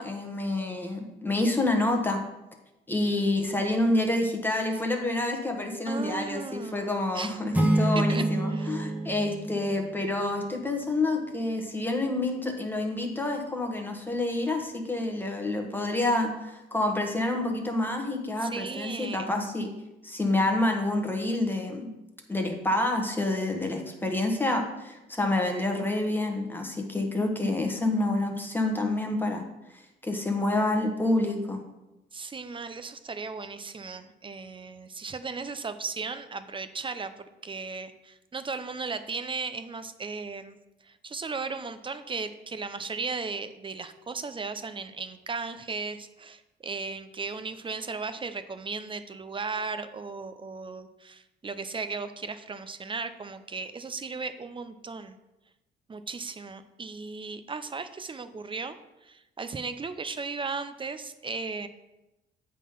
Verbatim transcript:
eh, me, me hizo una nota y salí en un diario digital y fue la primera vez que aparecí en un diario, así fue como, estuvo buenísimo. Este, pero estoy pensando que si bien lo invito, lo invito es como que no suele ir, así que le, le podría como presionar un poquito más y que haga presencia y Sí, capaz si, si me arma algún reel de, del espacio, de, de la experiencia, o sea, me vendría re bien, así que creo que esa es una buena opción también para que se mueva al público. sí, mal, eso estaría buenísimo. Eh, si ya tenés esa opción, aprovechala porque no todo el mundo la tiene. Es más, eh, yo suelo ver un montón que, que la mayoría de, de las cosas se basan en, en canjes, en que un influencer vaya y recomiende tu lugar o, o lo que sea que vos quieras promocionar, como que eso sirve un montón. Muchísimo. Y, ah, ¿sabes qué se me ocurrió? Al cineclub que yo iba antes, eh,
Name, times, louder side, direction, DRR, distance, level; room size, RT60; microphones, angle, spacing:
voice 1, 0.0-2.2 2.9-19.7 20.0-21.9 22.3-29.4 30.0-31.6, left 2 dB, 10° left, 3 dB, 1.3 m, -28 dB
voice 2, 5.9-7.4 7.9-8.8 18.4-19.3 32.1-40.6 40.8-55.2 55.9-58.8 59.0-61.7, right 4 dB, 25° right, 11 dB, 0.6 m, -36 dB
sound 1, 7.5-10.3, right 1 dB, 10° right, 1.3 m, -27 dB
8.2 x 3.7 x 5.7 m, 0.99 s
cardioid pair, 90°, 20 cm